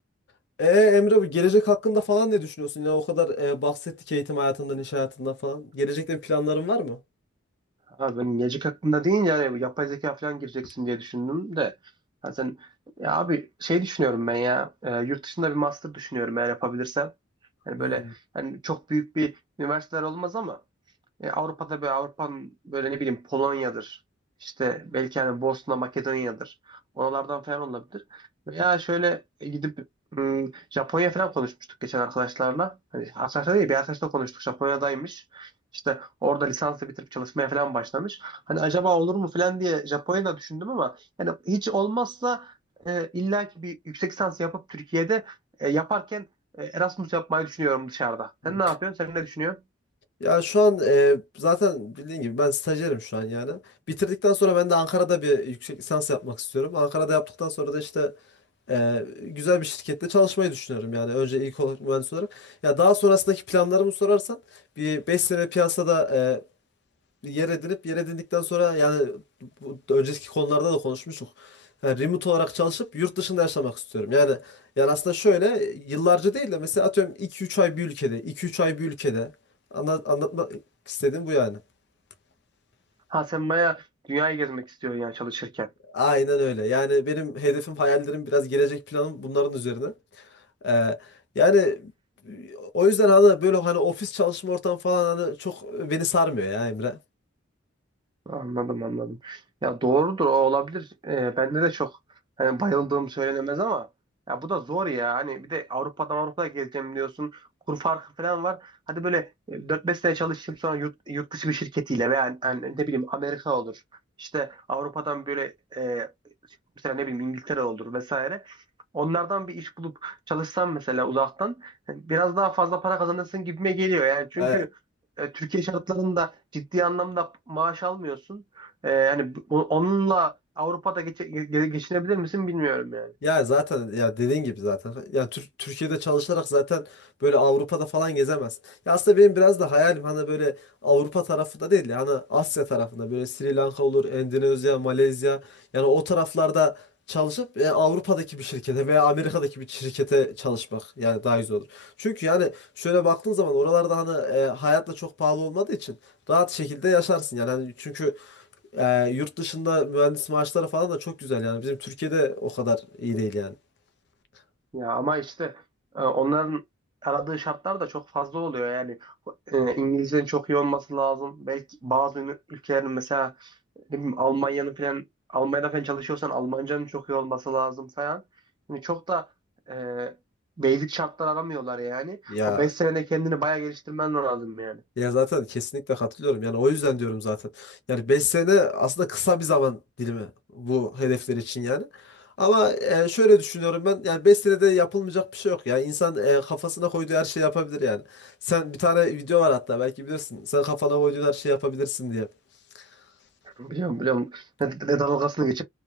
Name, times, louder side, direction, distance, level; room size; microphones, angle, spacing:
voice 1, 0.6-3.8 4.1-7.0 17.8-18.1 50.2-53.6 53.9-58.1 58.7-64.4 64.8-66.4 67.2-71.3 71.8-79.3 79.7-80.6 80.9-81.6 85.9-89.9 90.6-91.0 91.4-91.9 92.2-97.0 124.4-124.6 133.2-136.9 137.2-138.5 138.9-145.5 145.7-146.8 147.1-155.9 156.3-158.2 158.7-163.5 182.3-182.6 185.0-190.3 190.5-191.9 192.4-202.3, left 3 dB, 60° left, 0.5 m, -23 dB
voice 2, 8.0-11.7 12.2-12.7 13.0-17.1 17.7-19.3 19.6-20.6 21.2-24.0 24.4-29.7 30.1-31.5 31.8-35.5 35.9-42.5 42.8-45.3 45.6-46.3 46.6-49.6 83.1-83.8 84.1-85.7 98.3-101.9 102.4-103.9 104.3-107.3 107.7-113.8 114.2-116.1 116.8-118.6 118.9-124.7 125.2-133.1 164.7-165.6 165.9-166.6 167.0-169.1 169.5-173.5 173.9-175.0 175.3-178.2 178.7-179.3 179.7-180.1 180.6-184.8 203.6-205.6, right 3 dB, 25° right, 0.5 m, -27 dB
2.1 x 2.1 x 2.9 m
head